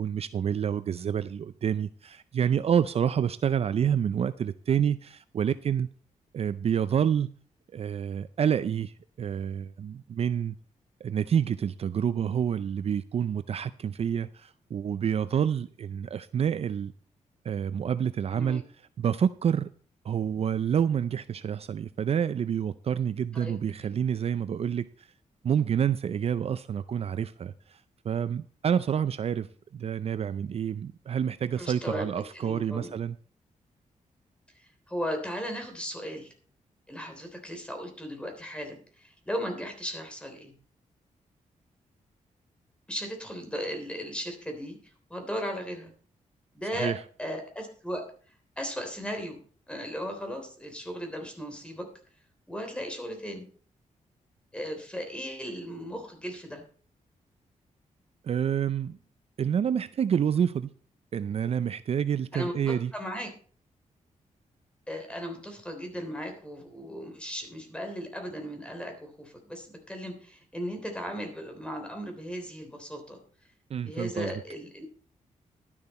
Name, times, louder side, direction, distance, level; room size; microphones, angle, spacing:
voice 1, 0.0-5.9 6.3-7.3 7.7-10.5 11.0-16.9 17.4-18.6 19.0-19.7 20.0-25.1 25.4-33.2 46.7-47.0 58.2-59.0 59.4-60.7 61.1-62.9 73.7-74.3, right 8 dB, 50° right, 0.5 m, -28 dB
voice 2, 18.3-18.6 23.3-23.6 31.6-32.1 32.3-32.9 34.5-36.3 36.9-40.5 42.9-44.8 45.1-45.9 46.5-46.9 47.2-48.0 48.6-49.4 49.7-51.9 52.5-53.5 54.5-56.7 62.3-63.3 64.9-73.2 73.8-74.8, equal, 10° left, 3.3 m, -36 dB
12.0 x 10.5 x 4.2 m
wide cardioid pair, 135°, 13 cm